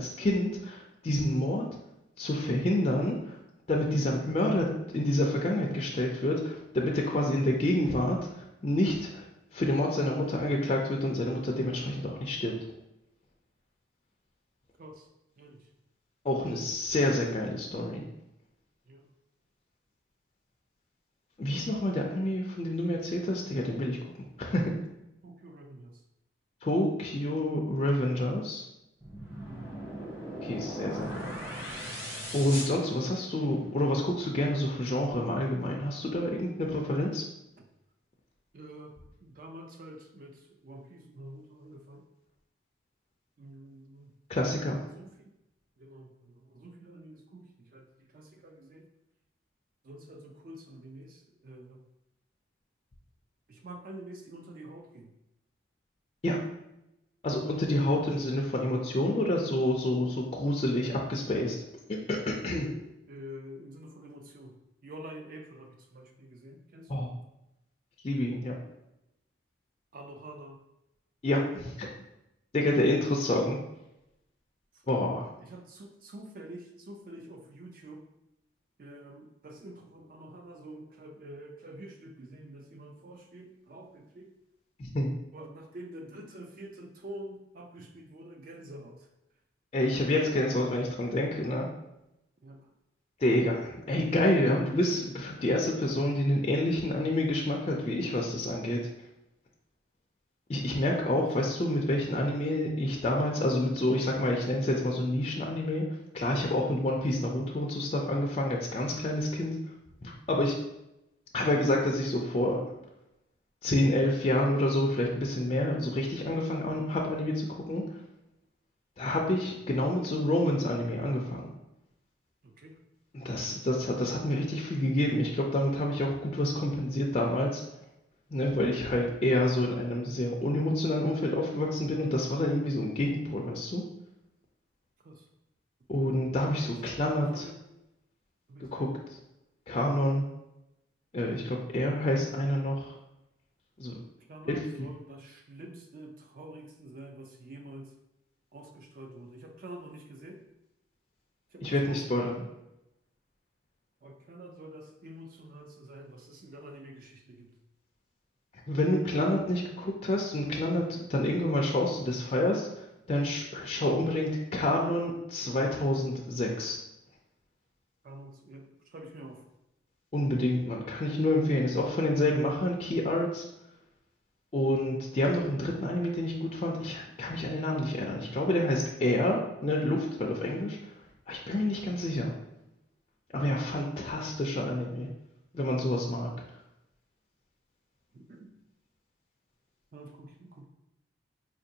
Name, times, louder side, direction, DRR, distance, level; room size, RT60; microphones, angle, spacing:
voice 1, 0.0-1.7 2.2-3.4 3.7-4.7 4.9-8.2 8.6-9.2 9.5-12.5 16.2-18.0 21.4-24.0 24.4-24.7 26.6-28.6 30.4-31.3 32.3-37.2 44.3-44.8 56.2-56.4 57.2-61.5 61.9-62.7 66.9-67.1 68.0-68.5 71.2-71.9 72.5-73.6 74.9-75.3 84.8-85.1 89.7-91.7 93.2-98.8 100.5-105.8 106.1-109.5 110.0-110.5 111.3-112.6 113.6-117.8 119.0-121.5 123.1-127.6 128.3-133.8 135.9-137.5 138.7-138.9 139.7-140.2 141.1-142.9 143.8-143.9 144.5-144.9 151.6-152.4 158.7-162.7 163.1-166.8 170.1-173.4 174.5-180.8 181.3-182.3 183.3-185.1 185.5-186.3, left 1 dB, 30° left, -1 dB, 0.3 m, -28 dB
voice 2, 15.4-15.7 18.9-19.1 25.2-26.0 29.4-29.8 38.5-42.1 43.4-44.1 44.9-45.3 45.8-48.9 49.8-51.8 53.5-55.1 57.9-58.0 62.5-64.6 64.8-67.1 69.9-70.6 75.4-78.1 78.8-84.3 85.3-89.1 92.4-92.7 101.1-101.3 122.4-122.8 135.0-135.3 136.6-137.0 137.3-137.6 138.5-138.9 144.3-147.9 148.5-150.4 151.5-152.5 154.0-157.5 168.0-169.4 181.8-182.0 188.1-188.5 189.9-190.6, right 1 dB, 45° right, 3 dB, 0.3 m, -47 dB
sound 1, 29.0-33.6, equal, 10° right, 0.7 m, -39 dB
4.4 x 2.5 x 2.7 m, 0.86 s
head